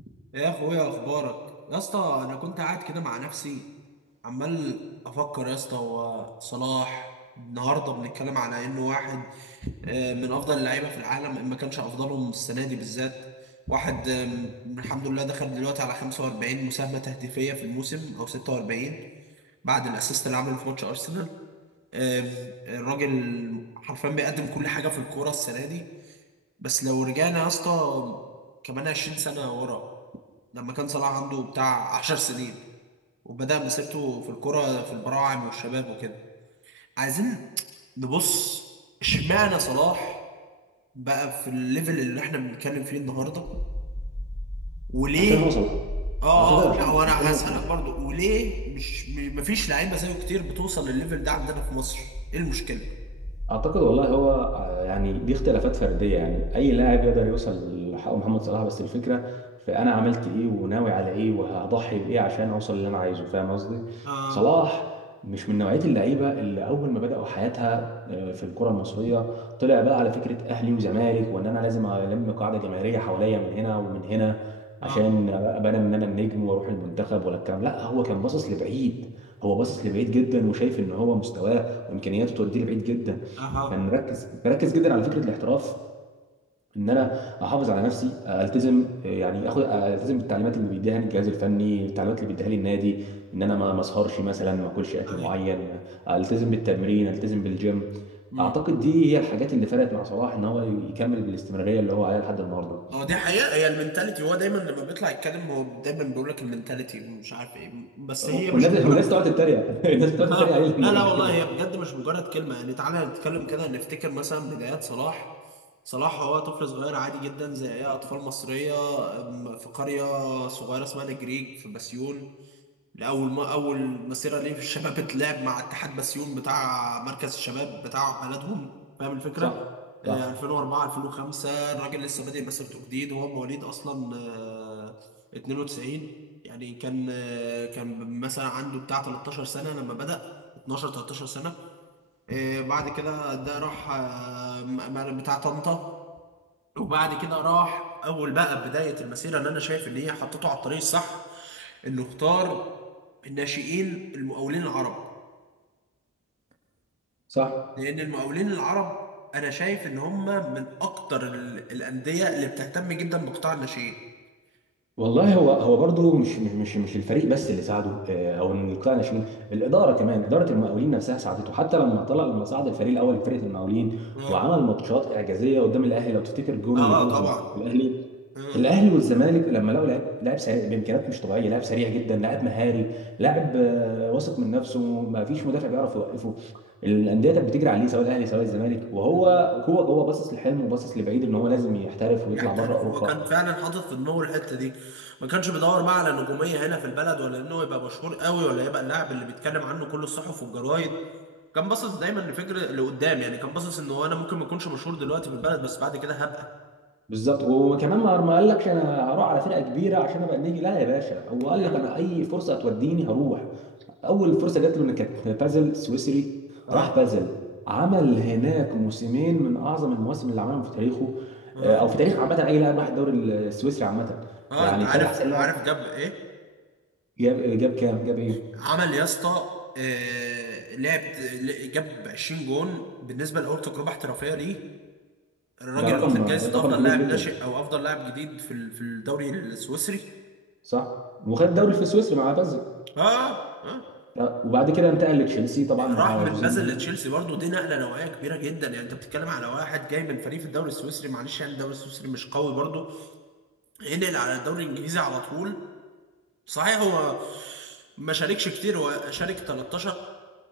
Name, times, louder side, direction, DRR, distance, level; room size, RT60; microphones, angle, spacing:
voice 1, 0.3-1.3 1.7-3.6 4.2-4.8 5.0-7.1 7.4-13.1 13.7-19.0 19.6-21.3 21.9-25.9 26.6-28.2 28.6-29.8 30.5-32.6 33.3-36.2 36.7-37.4 38.0-38.6 39.0-40.2 40.9-43.4 44.9-45.4 46.2-52.8 64.0-64.4 74.8-75.1 83.4-83.7 95.1-95.3 98.3-98.6 102.9-108.8 109.1-109.3 110.2-110.5 110.8-115.3 115.9-122.3 122.9-128.7 129.0-129.5 130.0-134.9 135.3-136.1 136.4-140.2 140.7-141.5 142.3-145.8 146.8-152.6 153.2-154.9 157.8-159.0 159.3-163.9 174.1-174.4 176.7-177.5 178.4-178.7 189.1-189.4 192.3-200.9 201.5-206.4 211.6-211.8 216.7-216.9 221.5-221.9 224.5-226.1 228.6-229.5 229.7-234.6 235.6-240.0 243.0-243.8 245.9-253.1 253.8-255.6 256.5-259.9, right 3 dB, 55° right, 5 dB, 2.8 m, -28 dB
sound 1, 43.5-57.4, equal, 35° left, 1.3 m, -32 dB
voice 2, 45.3-45.6 46.4-46.9 47.2-47.6 53.5-59.4 59.7-64.0 64.3-64.8 65.2-74.4 74.8-79.0 79.4-83.4 83.7-85.7 86.7-97.9 98.4-102.8 108.2-111.3 129.4-129.6 130.1-130.2 157.3-157.6 165.0-177.3 177.6-178.0 178.5-186.5 186.8-193.1 207.1-213.5 214.0-216.3 216.7-217.3 217.7-224.2 224.6-225.5 227.2-228.4 235.8-237.3 240.7-240.9 241.2-242.6 244.2-246.9, right 2 dB, 30° right, 3 dB, 2.7 m, -23 dB
29.5 x 25.0 x 6.9 m, 1.4 s
head